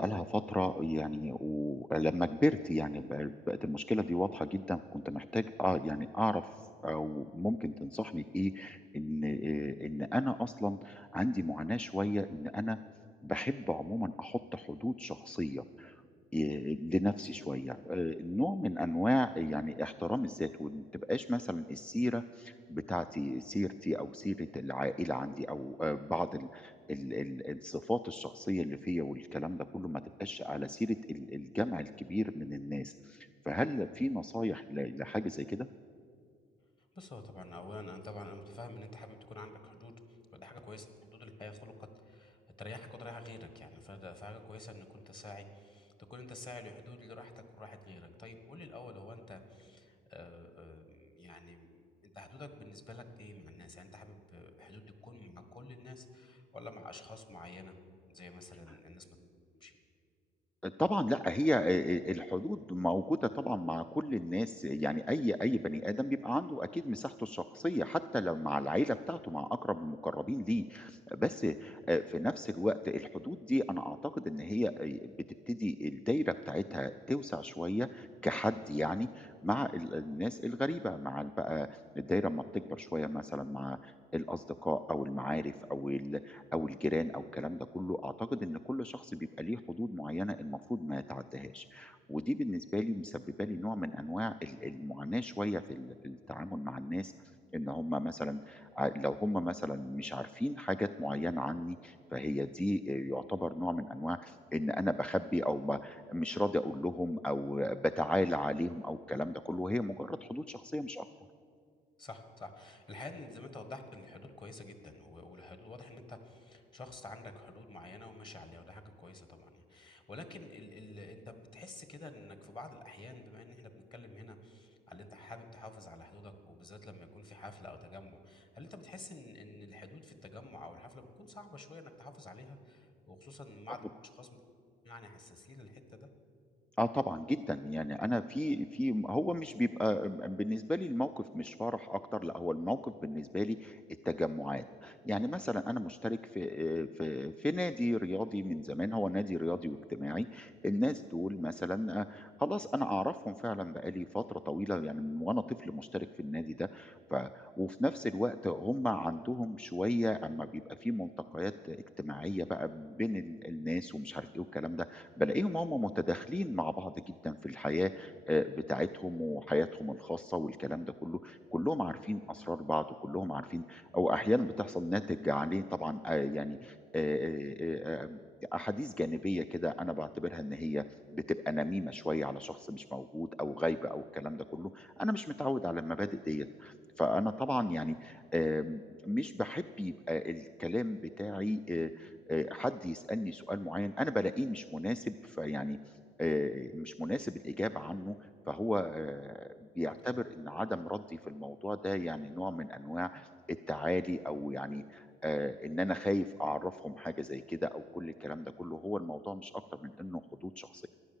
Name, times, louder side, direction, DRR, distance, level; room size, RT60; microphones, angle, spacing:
voice 1, 0.0-12.8 13.2-16.0 16.3-35.7 60.6-75.1 75.5-97.1 97.5-111.1 136.8-178.2 178.5-210.9, left 1 dB, 5° left, 10 dB, 0.3 m, -34 dB
voice 2, 36.8-57.7 58.1-59.2 59.5-59.8 71.6-71.7 112.0-134.4 134.8-136.1 200.0-200.1, left 2 dB, 30° left, 8 dB, 1.6 m, -49 dB
15.0 x 10.5 x 7.2 m, 2.2 s
cardioid pair, 110°, 17 cm